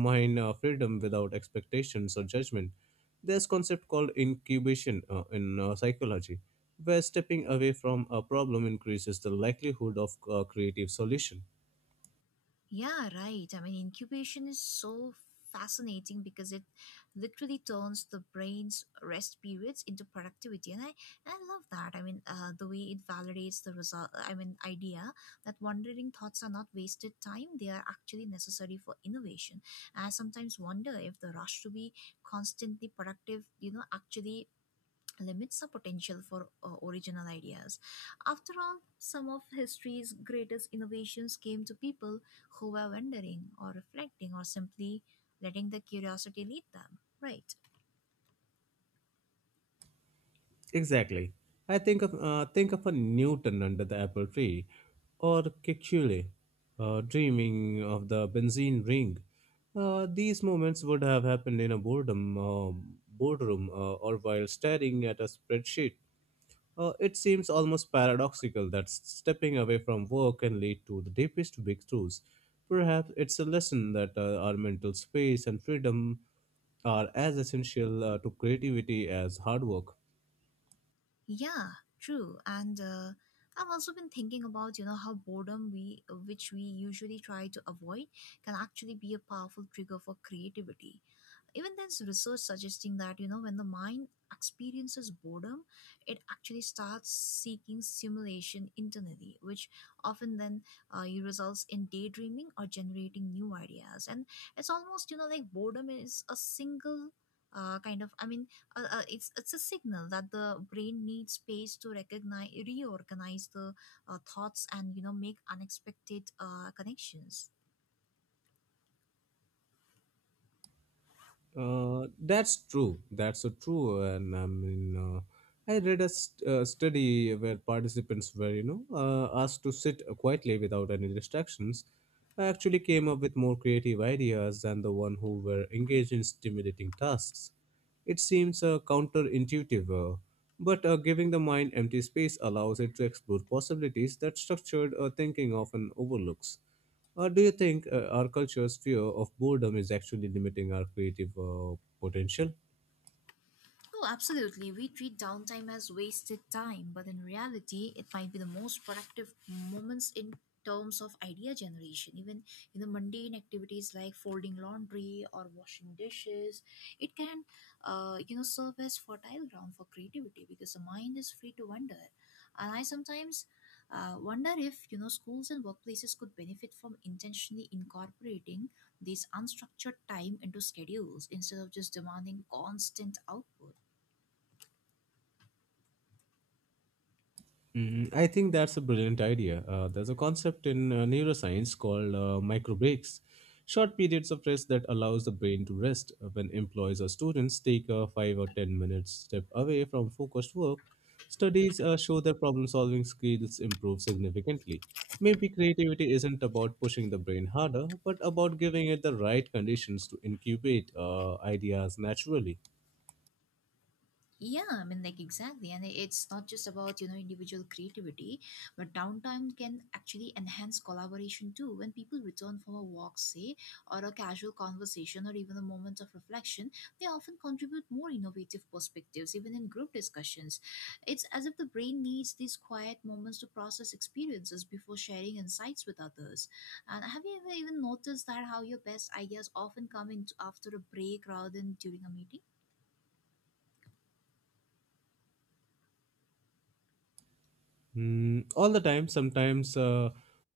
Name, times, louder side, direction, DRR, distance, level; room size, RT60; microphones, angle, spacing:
voice 1, 0.0-1.4 1.7-2.7 3.2-6.4 6.8-11.4 50.7-51.3 51.7-54.8 55.2-56.3 56.8-59.2 59.7-65.9 66.8-72.2 72.7-76.2 76.8-79.8 121.5-125.2 125.7-131.8 132.4-137.5 138.1-140.2 140.6-146.6 147.2-152.5 187.7-193.2 193.7-200.8 201.4-204.8 205.2-212.5 247.9-250.1, right 4 dB, 30° right, 0.4 m, -31 dB
voice 2, 12.7-15.2 15.5-34.5 35.2-45.0 45.4-46.9 47.2-47.4 81.3-83.2 83.6-94.1 94.4-107.1 107.5-115.8 116.1-117.4 121.1-121.3 153.6-160.4 160.6-178.7 179.0-183.7 201.2-201.3 204.1-204.2 204.9-205.2 214.4-242.4, left 5 dB, 70° left, 0.8 m, -41 dB
open air
head